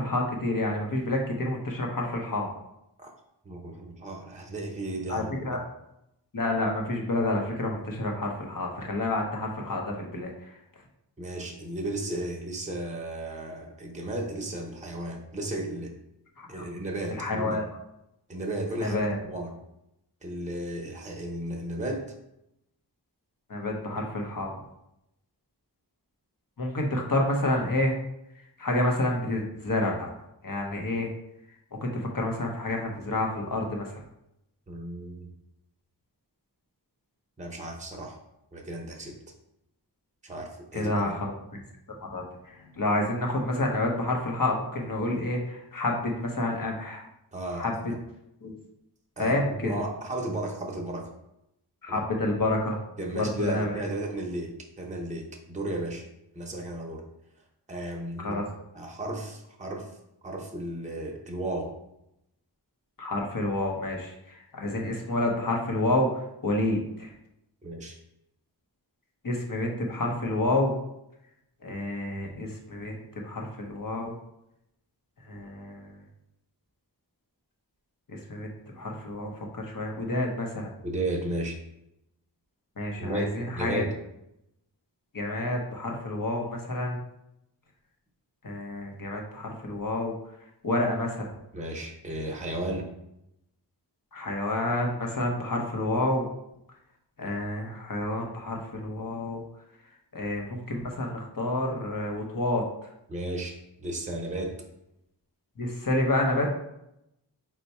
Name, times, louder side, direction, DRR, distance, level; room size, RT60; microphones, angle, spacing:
voice 1, 0.0-2.5 5.1-5.6 6.3-10.6 16.4-16.7 17.1-17.6 18.8-19.2 23.5-24.5 26.6-28.0 28.6-30.1 30.4-31.1 31.7-34.0 40.7-41.6 42.0-47.0 47.6-47.7 48.4-48.5 49.2-49.7 51.8-52.8 53.1-53.8 58.2-58.5 63.0-67.1 69.2-70.7 71.6-74.2 75.2-76.0 78.1-80.7 82.8-83.8 85.1-87.0 88.4-90.1 90.6-91.3 94.1-96.3 97.2-99.4 100.1-102.7 105.6-106.5, left 2 dB, 50° left, 1 dB, 0.9 m, -29 dB
voice 2, 3.4-5.4 11.2-15.9 16.5-17.6 18.3-19.5 20.2-22.1 34.7-35.3 37.4-38.2 38.5-39.2 40.2-41.1 47.3-47.9 49.2-51.1 51.9-52.0 53.0-56.1 56.3-57.0 57.7-58.4 58.7-59.9 60.2-61.7 67.6-68.0 80.8-81.6 83.0-83.9 91.5-92.9 103.1-104.5, right 1 dB, 15° right, 1 dB, 0.7 m, -34 dB
4.4 x 2.2 x 4.1 m, 0.84 s
wide cardioid pair, 40°, 44 cm